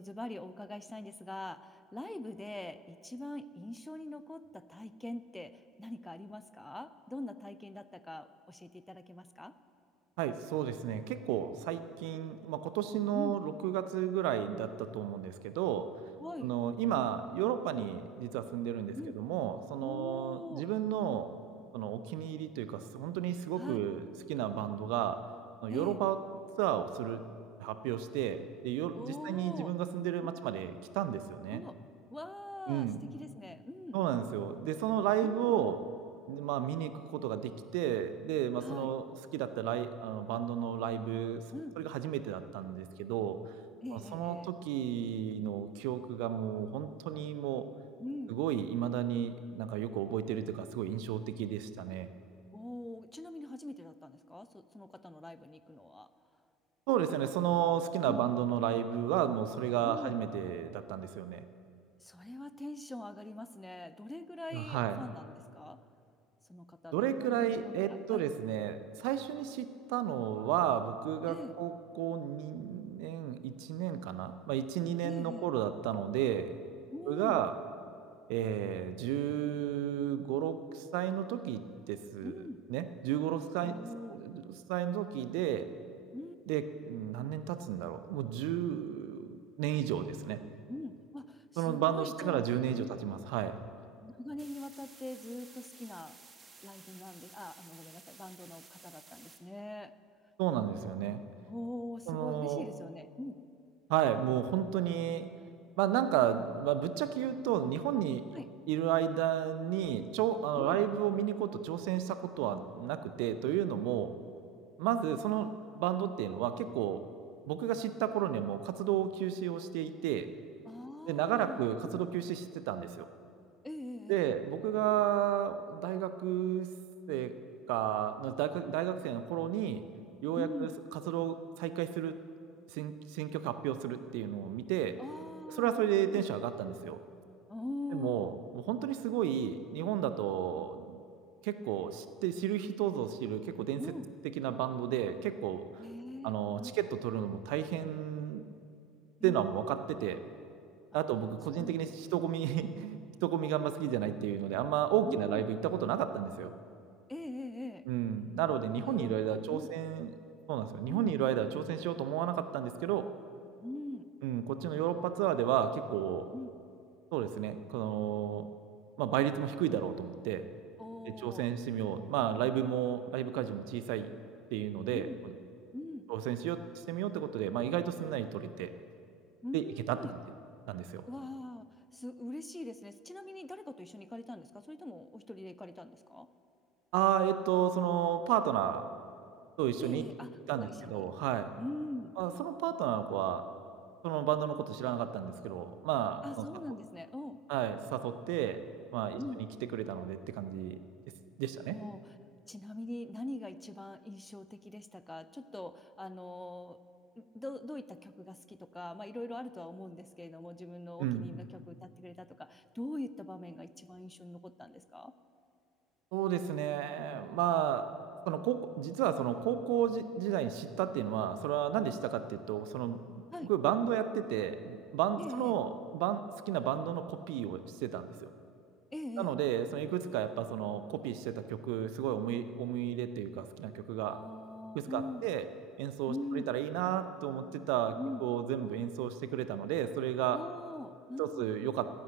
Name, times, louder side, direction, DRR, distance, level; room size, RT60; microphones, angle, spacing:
voice 1, 0.0-9.5 13.1-13.4 16.2-16.5 19.0-19.2 19.8-20.7 23.6-23.9 25.7-26.0 28.9-29.7 30.2-30.4 31.5-31.8 32.1-34.0 35.2-35.6 38.6-38.9 41.5-41.8 43.8-44.5 48.0-48.4 52.5-56.1 58.0-58.2 59.8-60.2 62.0-65.8 66.5-68.2 71.3-71.5 75.0-75.5 76.9-77.4 82.2-82.6 83.6-84.2 86.1-86.4 90.7-92.9 94.0-96.2 96.6-99.9 101.5-103.4 108.3-108.5 110.6-110.8 120.7-122.0 123.6-124.3 130.3-130.8 135.0-136.3 137.5-138.3 143.8-144.1 145.7-146.3 146.6-146.8 149.2-149.4 150.9-151.0 151.5-151.9 155.0-155.4 157.1-157.8 158.8-159.7 160.9-161.2 163.6-164.1 166.3-166.5 170.8-171.5 174.9-175.2 175.7-176.1 179.4-180.1 181.1-181.7 181.9-186.3 189.8-190.3 190.6-191.1 191.5-192.1 196.2-197.4 199.2-199.4 201.7-202.1 202.5-206.8 207.2-215.1 223.3-223.5 225.2-225.6 228.9-229.4 234.0-235.3 236.1-236.5 238.0-238.2 240.3-241.5, left 1 dB, 10° left, 13 dB, 0.6 m, -43 dB
voice 2, 10.2-15.9 16.4-21.3 21.7-25.2 25.6-26.2 26.6-27.2 27.6-31.6 32.7-33.0 33.9-35.8 36.3-39.0 39.3-41.4 41.8-43.4 43.9-47.6 48.3-52.1 56.9-61.4 64.5-65.0 66.9-76.5 77.1-77.5 78.3-82.3 82.7-85.7 86.5-90.4 91.6-93.6 100.4-101.2 102.1-102.7 103.9-105.3 105.8-108.2 108.7-114.1 114.8-117.0 117.5-120.3 121.1-123.1 124.1-126.7 127.1-127.3 127.7-129.8 130.2-132.2 132.7-135.0 135.5-137.0 137.9-141.0 141.4-143.8 144.4-145.8 146.2-148.5 149.2-150.2 150.9-156.5 157.8-160.1 160.5-163.1 164.2-166.3 167.1-168.5 169.0-170.5 171.1-174.1 174.5-175.3 176.1-176.6 176.9-178.7 179.5-180.0 180.7-181.0 186.9-189.0 189.6-190.0 190.5-191.5 192.2-193.5 194.0-196.5 197.5-198.6 198.9-199.5 199.7-200.8 201.4-201.8 211.0-211.3 216.1-217.9 218.3-228.3 229.2-234.2 234.7-235.4 235.8-236.1 236.5-240.4 241.2-241.9, right 11 dB, 60° right, 13 dB, 0.6 m, -33 dB
sound 1, 94.4-99.4, right 4 dB, 25° right, 1.5 m, -55 dB
14.5 x 8.5 x 7.5 m, 2.4 s
figure-of-eight pair, 60°, 0 cm